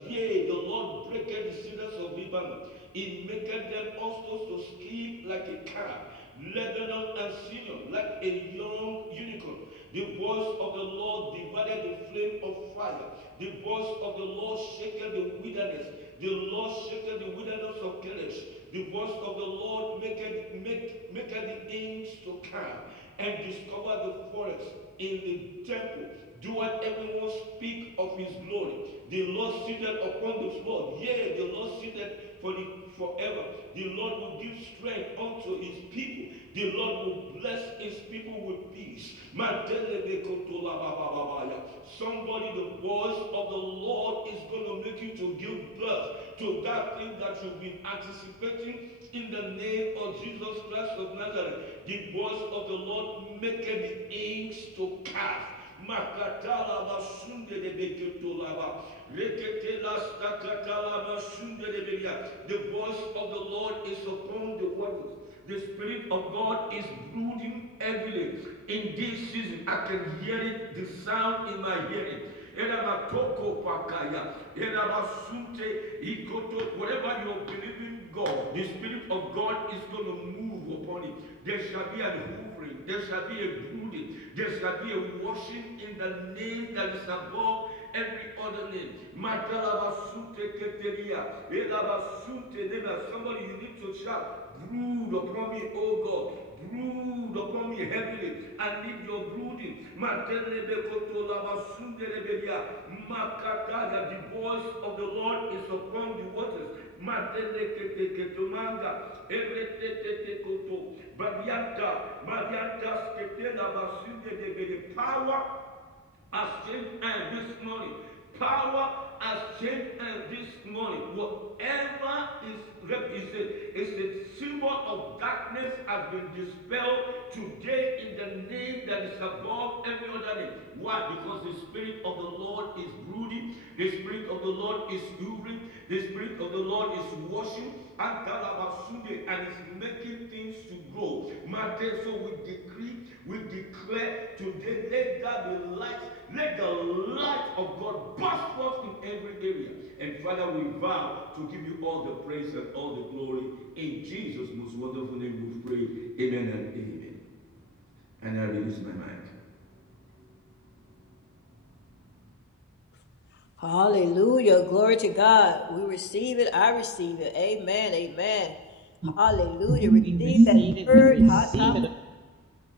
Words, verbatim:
Yea, the Lord breaketh the cedars of Lebanon. He maketh them also to skip like a calf, Lebanon and Sinai, like a young unicorn. The voice of the Lord divided the flame of fire. The voice of the Lord shaketh the wilderness. The Lord shaketh the wilderness of Kadesh. The voice of the Lord maketh, make, maketh the inks to calm, and discover the forest. In the temple doeth everyone speak of his glory. The Lord seated upon the flood. Yea, the Lord seated for the forever. The Lord will give strength unto his people. The Lord will bless his people with peace. Somebody, the voice of the Lord is going to make you to give birth to that thing that you've been anticipating in the name of Jesus Christ of Nazareth. The voice of the Lord maketh the inks to calf. Makatala basunde de beketolaba. Reketela stakatala basunde de beria. The voice of the Lord is upon the waters. The Spirit of God is brooding heavily. In this season, I can hear it, the sound in my hearing. Whatever you believe in God, the Spirit of God is going to move upon it. There shall be a hoovering, there shall be a brooding, there shall be a washing in the name that is above every other name. Somebody, you need to shout, brood upon me, oh God. Brood upon me heavily. I need your brooding. The voice of the Lord is upon the waters. Power has changed hands this morning. Power has changed hands this morning. Whatever is, is, a, is a symbol of darkness has been dispelled today in the name that is above every other name. Why? Because the Spirit of the Lord is brooding. The Spirit of the Lord is hovering. The Spirit of the Lord is washing. And is making things to grow. So we decree, we declare today, let there be light. Let the light of God burst forth in every area. And Father, we vow to give you all the praise and all the glory. In Jesus' most wonderful name we pray. Amen and amen. And I release my mic. Hallelujah. Glory to God. We receive it. I receive it. Amen. Amen. Hallelujah. Receive that word.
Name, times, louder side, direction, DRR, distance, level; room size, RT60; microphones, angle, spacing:
voice 1, 0.0-20.8 21.1-24.7 25.0-26.0 26.3-33.5 33.7-48.8 49.1-94.2 94.5-109.0 109.3-115.5 116.3-121.3 121.6-137.7 138.0-153.5 153.8-157.1 158.2-159.1, equal, 70° right, -4 dB, 3.3 m, -33 dB
voice 2, 163.6-168.5 169.2-170.6 170.9-171.7, left 5 dB, 55° left, 11 dB, 0.6 m, -23 dB
voice 3, 169.7-171.9, right 3 dB, 25° right, 9 dB, 0.3 m, -20 dB
23.0 x 7.6 x 3.2 m, 1.5 s
head